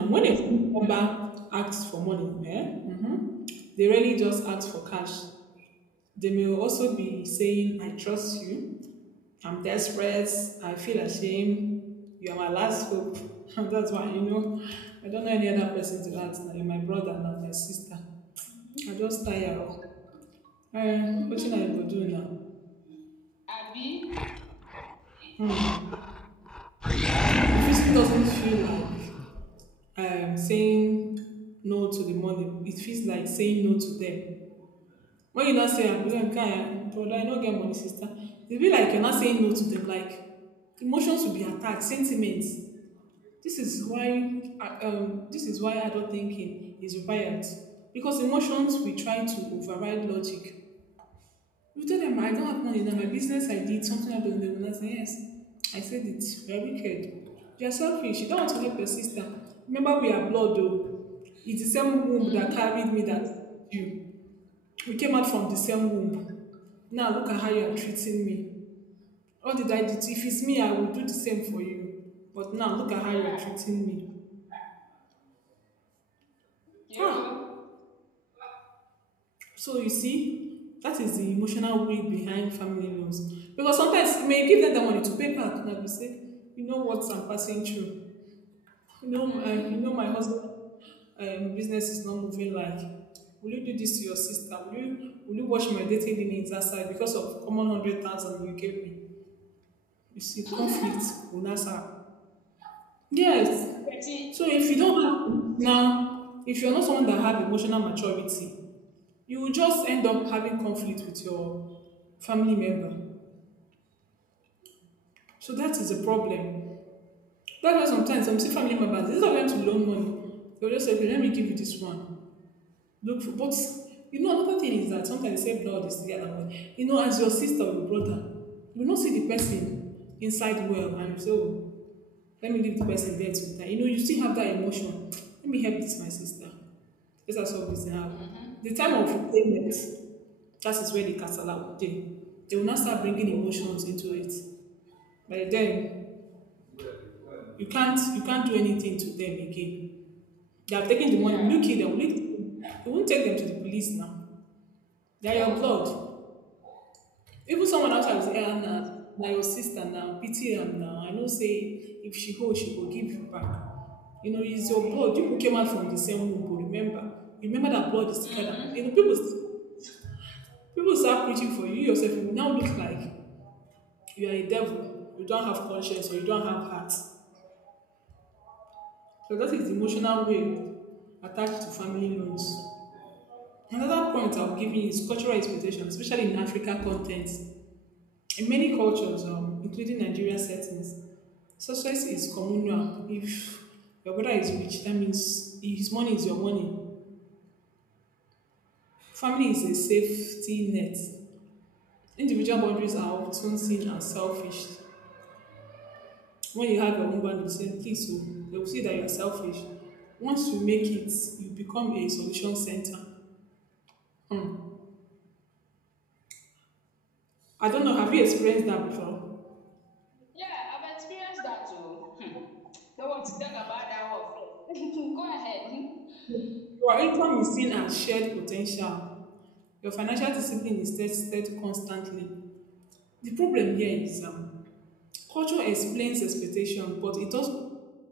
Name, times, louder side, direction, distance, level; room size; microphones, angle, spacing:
voice 1, 0.0-5.3 6.2-8.8 9.4-11.7 12.2-13.2 13.5-18.1 18.4-18.5 18.8-19.8 20.7-22.3 22.9-23.0 25.2-26.0 27.5-29.1 30.0-31.2 31.6-34.3 35.3-40.2 40.8-42.6 43.3-46.6 46.8-47.5 47.9-50.5 51.8-55.2 55.6-57.1 57.6-59.4 59.7-60.9 61.4-63.3 63.7-64.0 64.8-66.3 66.9-68.4 69.4-71.9 72.3-73.4 73.7-74.0 74.5-74.7 77.0-77.3 78.4-78.6 79.6-80.4 80.8-86.2 86.6-88.0 89.0-90.4 90.8-92.9 93.4-95.0 95.3-98.9 100.1-101.0 101.3-101.8 102.6-102.8 103.1-103.8 104.3-108.6 109.3-111.6 112.2-113.0 115.4-116.9 117.5-120.2 120.6-122.1 123.0-123.8 124.1-128.3 128.7-129.8 130.2-131.6 132.4-136.5 137.3-138.2 138.6-139.9 140.6-142.1 142.5-144.4 145.3-145.9 146.7-149.8 150.7-154.2 155.2-155.9 156.6-156.8 157.3-158.8 159.2-161.7 162.0-163.9 164.1-167.1 167.4-169.2 169.8-170.4 170.8-173.1 173.4-173.5 174.0-177.0 177.4-177.7 178.4-178.9 179.2-180.7 181.2-187.4 188.3-190.9 191.6-193.6 194.0-196.8 199.0-201.1 202.2-206.2 206.4-213.0 214.3-214.6 217.6-219.3 226.3-226.4 226.8-229.0 229.8-232.3 233.2-234.4 235.1-237.5, right 4 dB, 55° right, 1.2 m, -28 dB
voice 2, 18.5-18.8 21.2-21.7 23.5-24.0 39.5-39.6 62.2-62.6 67.5-67.8 73.1-73.4 76.9-77.4 89.2-89.7 100.4-101.1 103.9-104.2 138.1-138.5 143.6-143.7 151.2-151.5 155.3-155.7 157.9-158.2 168.2-168.8 220.3-222.4 223.0-226.6, left 2 dB, 40° left, 2.7 m, -37 dB
Animal, 24.1-24.9 25.5-26.2 26.5-29.5, left 1 dB, 5° left, 0.3 m, -27 dB
10.5 x 5.4 x 7.3 m
cardioid pair, 110°, 17 cm